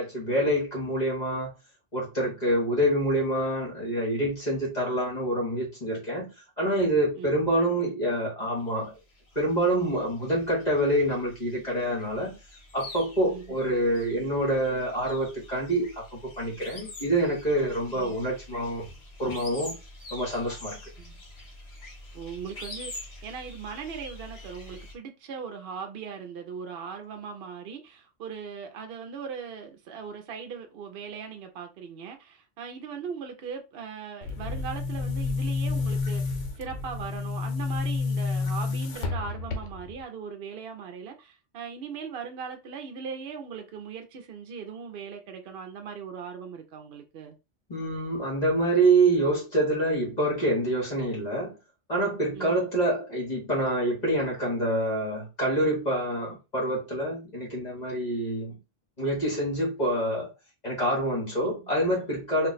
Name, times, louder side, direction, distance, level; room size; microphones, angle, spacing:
voice 1, 0.0-1.5 1.9-8.9 9.3-12.4 12.7-18.8 19.2-19.8 20.1-20.8 47.7-51.6 51.9-58.6 59.0-60.3 60.6-62.5, right 1 dB, 35° left, 1.1 m, -26 dB
sound 1, 8.6-24.9, left 2 dB, 60° left, 1.1 m, -46 dB
voice 2, 13.3-13.6 17.9-18.1 21.0-21.2 22.1-47.4 52.3-52.6 61.4-61.7, right 6 dB, 60° right, 0.7 m, -39 dB
Boom, 34.2-40.0, left 4 dB, 85° left, 1.0 m, -30 dB
2.5 x 2.2 x 3.8 m
omnidirectional pair, 1.3 m